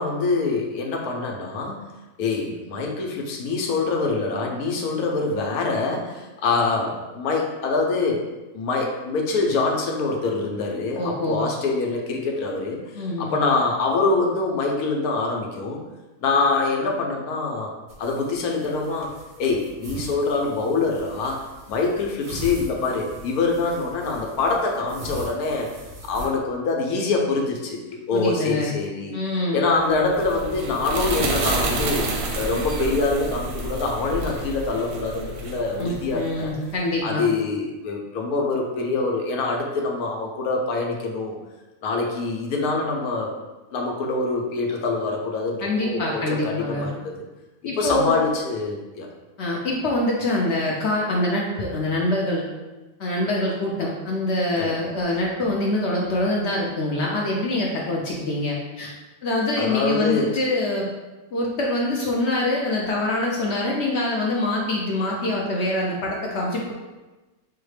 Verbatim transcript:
வந்து என்ன பண்ணேன்னா, "ஏய் மைக்கேல் பிலிப்ஸ் நீ சொல்றவரு இல்லடா. நீ சொல்றவரு வேற. ஆ மைக் அதாவது மை மிச்சல் ஜான்சன் ஒருத்தர் இருந்தாரு. அப்போ ஓஹோ! ஆஸ்திரேலியால கிரிக்கெட்டர் அவரு. ம். அப்ப நான் அவரும் வந்து மைக்கேல்ன்னு தான் ஆரம்பிக்கும். நான் என்ன பண்ணேன்னா, அத புத்திசாலித்தனமா, "ஏய் நீ சொல்ற ஆள் பவுலர்ரா. மைக்கேல் பிலிப்ஸே இந்த பாரு இவரு தான்னோனே" நான் அந்த படத்த காமிச்ச உடனே, அவனுக்கு வந்து அது ஈசியா புரிஞ்சிருச்சு. ஓ! புரியுதுங்க. சரி, சரி. ம். ஏன்னா அந்த இடத்துல வந்து நானும் என்ன நான் வந்து ரொம்ப பெரிய ஆளுன்னு காமிக்கக்கூடாது. அவனையும் நான் கீழ தள்ளக்கூடாதுன்றதுல உறுதியா இருந்தேன். ம்ஹ்ம். கண்டிப்பா. அது வெ ரொம்ப ஒரு பெரிய ஒரு ஏன்னா அடுத்து நம்ம அவன் கூட பயணிக்கணும். நாளைக்கு இதனால நம்ம நமக்குள்ள ஒரு ஏற்றத்தாழ்வு வரக்கூடாதுன்றதும் கண்டிப்பா, கொஞ்சம் கண்டிப்பாங்க. கடினமா இருந்தது. இப்போ இப்போ சமாளிச்சு யாஹ்! அ இப்ப வந்துட்டு அந்த கா அந்த நட்பு, அந்த நண்பர்கள் அ நண்பர்கள் கூட்டம். அந்த கண்டிப்பா. அ நட்பு வந்து இன்னும் தொடர் தொடர்ந்துட்டு தான் இருக்குங்களா? அத எப்படி நீங்க தக்க வச்சுக்கிட்டீங்க? அதாவது நீங்க அதாவது வந்துட்டு ஒருத்தர் வந்து சொன்னாரு, அந்த தவறானது சொன்னாரு. நீங்க அத வந்து மாத்திட்டு மாத்தி அவர்ட்ட வேற அந்த படத்த காமிச்சு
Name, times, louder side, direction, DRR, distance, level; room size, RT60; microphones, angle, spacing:
voice 1, 0.0-1.8 2.2-8.2 8.5-12.8 13.2-15.8 16.2-17.7 18.0-19.1 19.4-25.7 26.0-29.1 29.5-32.0 32.3-36.5 37.0-41.4 41.8-43.3 43.7-47.1 47.8-49.1 54.6-54.8 59.6-60.3, left 3 dB, 80° left, 0 dB, 1.1 m, -25 dB
voice 2, 11.0-11.4 12.9-13.3 28.1-28.7 29.1-29.6 35.8-37.3 45.6-46.9 47.7-48.2 49.4-52.5 53.0-58.9 59.2-60.9 61.3-66.7, left 1 dB, 60° left, -3 dB, 0.7 m, -25 dB
sound 1, 17.9-26.3, equal, 50° right, 0.7 m, -40 dB
sound 2, 29.9-36.5, right 2 dB, 90° right, 1.2 m, -29 dB
5.6 x 2.1 x 3.2 m, 1.1 s
omnidirectional pair, 1.6 m